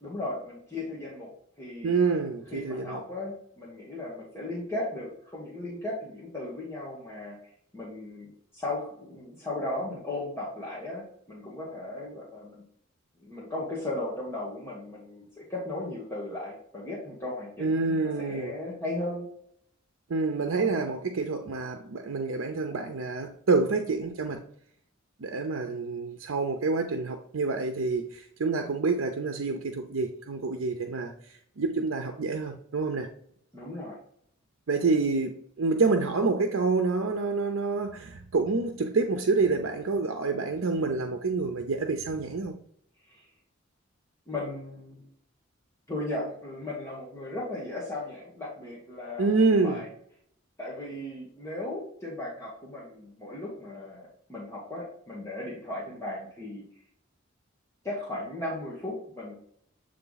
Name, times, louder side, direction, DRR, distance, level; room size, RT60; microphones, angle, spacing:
voice 1, 0.0-1.3 1.6-1.9 2.5-7.4 7.7-12.6 13.2-19.3 33.5-34.0 43.1-43.2 44.3-45.1 45.9-49.3 49.6-49.9 50.6-56.7 57.8-59.4, left 2 dB, 15° left, -6 dB, 1.4 m, -36 dB
voice 2, 1.8-3.0 17.6-18.5 20.1-24.4 25.2-33.1 34.7-42.6 49.2-49.8, right 3 dB, 90° right, 5 dB, 0.6 m, -27 dB
7.9 x 3.3 x 3.9 m, 0.65 s
head